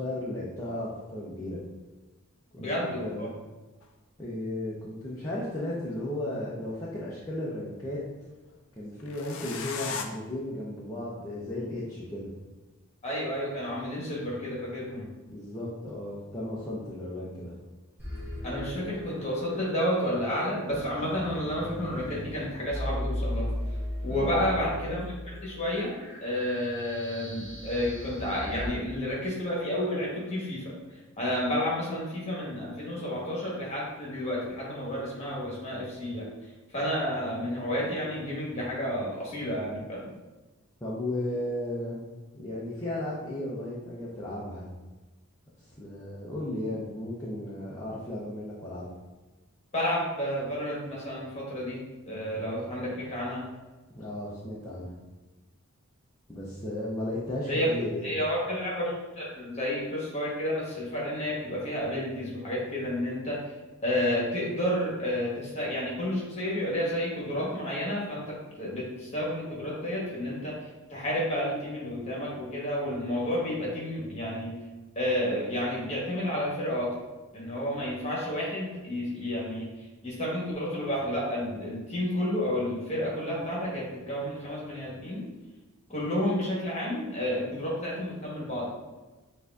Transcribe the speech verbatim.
لعبتها فترة كبيرة. بجد كنت والله. آه، كنت مش عارف طلعت اللي هو لو فاكر أشكال الرنكات، كان في رانك اللي هو عمودين جنب بعض زي الاتش كده. ايوه ايوه، كانوا عاملين سيلفر كده فاكرهم. بالظبط اه، كنت أنا وصلت للرانك ده. انا مش فاكر كنت وصلت لدوت ولا اعلى، بس عامه انا اللي انا فاكره ان الرانكات دي كانت حاجه صعبه توصل لها. اه وبقى بعد كده لما كبرت شويه، آم، آه، كنت ع- يعني اللي ركزت بقى فيه قوي ولعبت كتير فيفا. انا بلعب مثلا فيفا من ألفين وسبعتاشر لحد دلوقتي، لحد ما غير اسمها وبقى اسمها اف سي يعني. فانا من هواياتي يعني الجيمنج حاجه اصيله يعني، فاهم. طب و يعني في ألعاب ايه اونلاين تانية بتلعبها؟ بس آه، قول لي يعني ممكن آه، أعرف لعبة منك وألعبها. بلعب فالورنت مثلا الفتره دي، آه، لو عندك فكره عنها. اه سمعت عنها، بس آه، ما لقيتهاش هي كتير هي يعني. واخدة لعبة روت زي كروس فاير كده، بس الفرق ان هي بتبقى فيها ابيليتيز وحاجات كده، ان انت آه تقدر آه تست يعني كل شخصية بيبقى ليها زي قدرات معينة، فانت بت- بتستخدم القدرات ديت في ان انت تحارب بقى التيم اللي قدامك وكده، والموضوع بيبقى تيم يعني. آه يعني بيعتمد على الفرقة اكتر، ان هو ما ينفعش واحد ي- يعني يستخدم قدراته لوحده، لا ال- التيم كله او الفرقة كلها بتاعتك هي بتتكون من خمس بني ادمين، كلهم بشكل عام آه، القدرات بتاعتهم بتكمل بعض.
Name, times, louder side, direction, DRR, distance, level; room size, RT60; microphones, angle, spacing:
voice 1, 0.0-1.6 2.5-3.3 4.2-8.0 8.8-12.3 15.3-17.5 24.1-24.5 40.8-42.0 42.3-44.7 45.8-48.9 52.3-52.5 53.9-54.9 56.3-58.1, left 1 dB, 15° left, -8 dB, 0.5 m, -35 dB
voice 2, 2.6-3.3 13.0-15.1 18.4-23.5 24.0-25.9 26.2-30.7 31.2-36.3 36.7-40.1 49.7-51.8 52.1-53.4 57.5-57.7 58.0-63.5 63.8-70.5 70.9-74.5 74.9-76.9 77.3-79.7 80.0-85.2 85.9-88.7, left 1 dB, 30° left, -5 dB, 1.2 m, -31 dB
sound 1, 3.8-3.9 5.2-6.2 9.0-10.0, left 6 dB, 65° left, 0.4 m, -37 dB
sound 2, 18.0-28.7, left 1 dB, 10° right, 1.1 m, -37 dB
6.4 x 2.6 x 2.3 m, 1.2 s
head